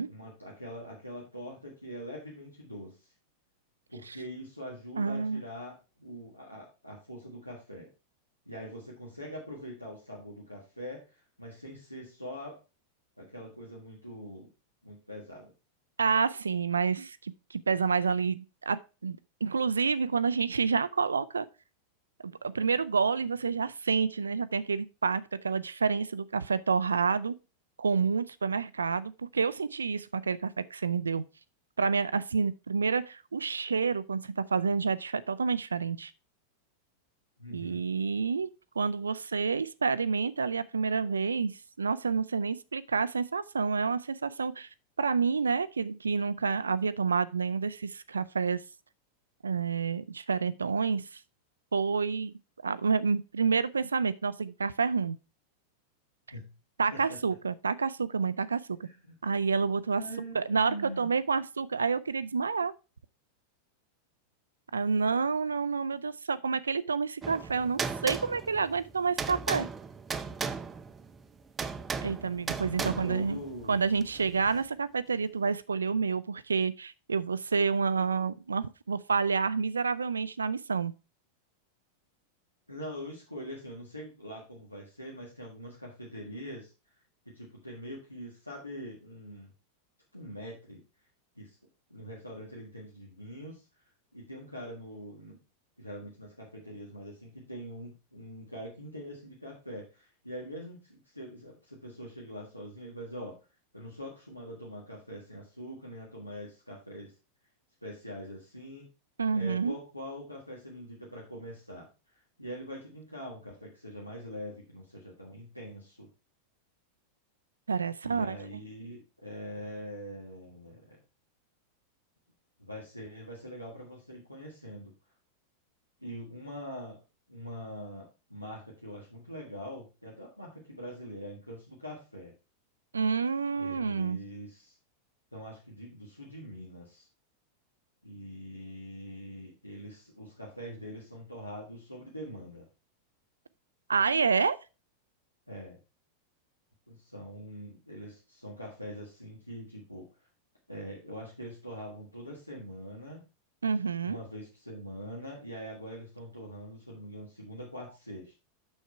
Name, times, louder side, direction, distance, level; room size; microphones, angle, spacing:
voice 1, 0.1-3.1 3.9-7.9 8.5-12.6 13.2-14.5 14.8-15.5 37.4-37.8 56.3-56.5 56.9-57.2 58.8-59.2 60.0-61.1 72.8-73.8 82.7-86.7 87.3-89.5 90.1-90.8 91.4-91.6 91.9-93.7 94.1-95.4 95.8-103.4 103.7-107.1 107.8-108.9 109.3-116.1 118.0-121.0 122.6-124.9 126.0-127.0 127.3-132.3 133.6-134.7 135.3-137.1 138.0-142.7 145.5-145.8 146.9-150.1 150.7-153.3 154.0-158.3, equal, 90° left, 1.7 m, -43 dB
voice 2, 5.0-5.4 16.0-21.5 22.2-27.3 27.8-31.2 31.8-36.1 37.5-38.5 38.8-41.5 41.8-44.7 45.0-48.6 49.4-51.1 51.7-52.3 52.6-55.2 56.8-58.8 59.2-60.0 60.3-62.7 64.7-69.7 72.0-73.4 73.7-80.9 109.2-109.8 117.7-118.6 132.9-134.2 143.9-144.6 153.6-154.2, right 5 dB, 75° right, 0.3 m, -29 dB
sound 1, 67.2-74.7, right 5 dB, 20° right, 0.5 m, -37 dB
6.4 x 6.4 x 4.4 m
figure-of-eight pair, 90°, 0 cm